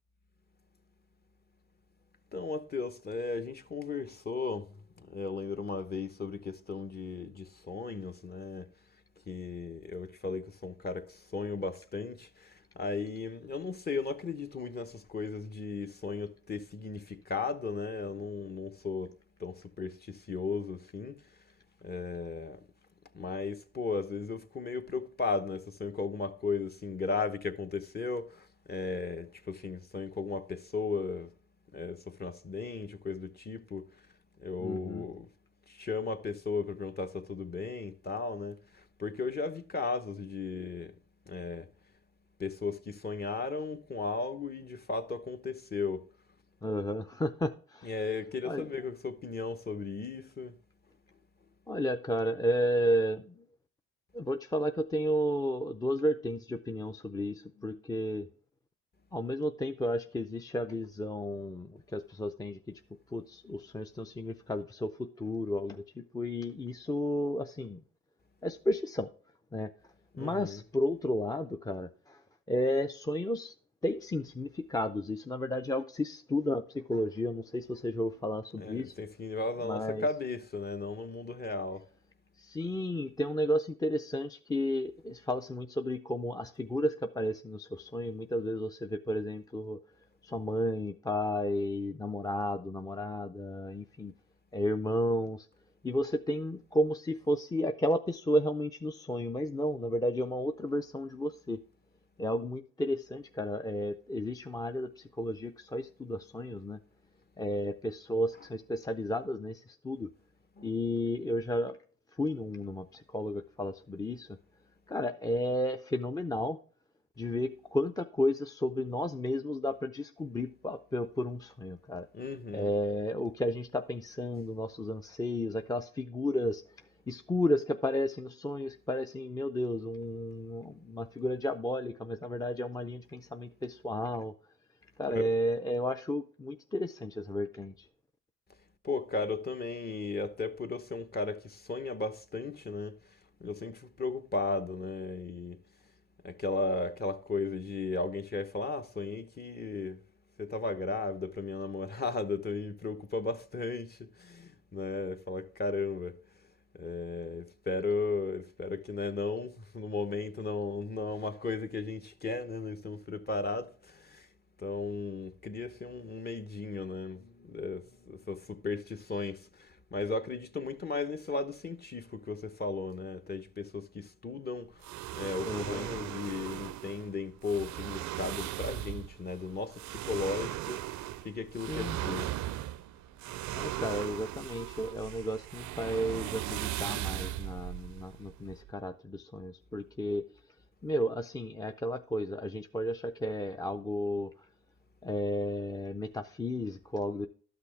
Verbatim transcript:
Então, Matheus, né, a gente conversou, é, eu lembro uma vez sobre questão de, de sonhos, né? Que eu te falei que eu sou um cara que sonho bastante. Aí, eu não sei, eu não acredito muito nessas coisas de sonho ter significado, né? Eu não, não sou tão supersticioso assim. É, mas, pô, às vezes eu fico meio preocupado, né? Se eu sonho com alguma coisa assim grave que aconteceu, é, tipo assim, sonho com alguma pessoa, é, sofreu um acidente ou coisa do tipo, Uhum. eu chamo a pessoa pra perguntar se tá tudo bem e tal, né? Porque eu já vi casos de é, pessoas que sonharam com algo e de fato aconteceu. Aham. E é, eu queria Olha, saber qual que é a sua opinião sobre isso. olha, cara, é, eu vou te falar que eu tenho duas vertentes de opinião sobre isso, porque ao mesmo tempo eu acho que existe a visão que as pessoas têm de que, tipo, putz, os sonhos têm um significado pro seu futuro, algo do tipo, e isso, assim, é superstição, né? Mas, Uhum, por outro lado, cara, é, sonhos têm sim significados. Isso, na verdade, é algo que se estuda na psicologia. Eu não sei se você já ouviu falar sobre é, isso, tem significado na nossa mas cabeça, né? Não no mundo real. sim, tem um negócio interessante que fala-se muito sobre como as figuras que aparecem no seu sonho, muitas vezes você vê, por exemplo, sua mãe, pai, namorado, namorada, enfim, é, irmãos, e você tem como se fosse aquela pessoa realmente no sonho, mas não, na verdade é uma outra versão de você. É algo muito interessante, cara. É, existe uma área da psicologia que só estuda sonhos, né? É, pessoas que são especializadas nesse estudo. E eu já fui num- numa psicóloga que fala sobre isso. Cara, é fenomenal de ver quanta coisa sobre nós mesmos dá para descobrir pa- pe- por um sonho, cara. Uhum. É, o que a gente está pensando, nossos anseios, aquelas figuras escuras que aparecem nos sonhos, que parecem, meu Deus, um- uma figura diabólica, mas na verdade é uma linha de pensamento pessoal. Cara, Eu- é, é- eu acho muito interessante essa vertente. Pô, cara, eu também, e até por eu ser um cara que sonha bastante, né? Eu sempre fico preocupado, né? E aquela, aquela coisa de alguém chegar e falar, ah, sonhei que você tava grávida pra minha namorada, também me preocupa bastante, né? Fala, caramba, é, espero, espero que, né, não, no momento não, não é uma coisa que a gente quer, né? Não estamos preparados. Então, cria-se um, um medinho, né? Essas superstições. Mas eu acredito muito mais nesse lado científico que você falou, né? Até de pessoas que estudam é, os Aham. sonhos e entendem, pô, o significado pra gente, né? Do nosso psicológico, o que que aquilo quer dizer. É, cara, exatamente. É um negócio que me faz acreditar mais na, na- no- nesse caráter dos sonhos. Porque, meu, assim, é aquela coisa. A gente pode achar que é algo é, metafísico, algo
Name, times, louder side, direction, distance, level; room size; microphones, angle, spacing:
voice 1, 2.3-4.7 5.0-8.7 9.3-19.1 19.4-21.2 21.8-22.6 23.1-31.3 31.7-33.9 34.4-35.3 35.7-40.9 41.3-41.7 42.4-46.0 47.8-50.5 70.1-70.6 78.6-81.8 110.6-110.7 122.1-122.7 135.1-135.2 138.8-143.0 143.4-145.6 146.2-150.0 150.4-156.2 156.8-164.3 164.6-182.3, left 4 dB, 30° left, 1.0 m, -36 dB
voice 2, 34.6-35.0 46.6-47.9 48.4-48.7 51.7-53.3 54.1-58.3 59.1-62.8 63.1-67.8 68.4-69.1 69.5-69.7 70.2-72.2 72.5-73.5 73.8-78.9 79.6-80.1 82.4-89.8 90.2-94.1 94.5-95.5 95.8-101.6 102.2-106.8 107.4-110.1 110.6-111.8 112.2-114.3 114.9-116.6 117.2-122.1 122.5-126.6 127.1-134.3 135.0-137.9 175.4-175.9 181.7-182.0 183.5-190.2 190.8-194.3 195.0-197.3, left 1 dB, 10° left, 0.5 m, -33 dB
sound 1, 174.8-188.7, right 14 dB, 70° right, 0.5 m, -38 dB
12.0 x 5.9 x 3.3 m
cardioid pair, 90°, 30 cm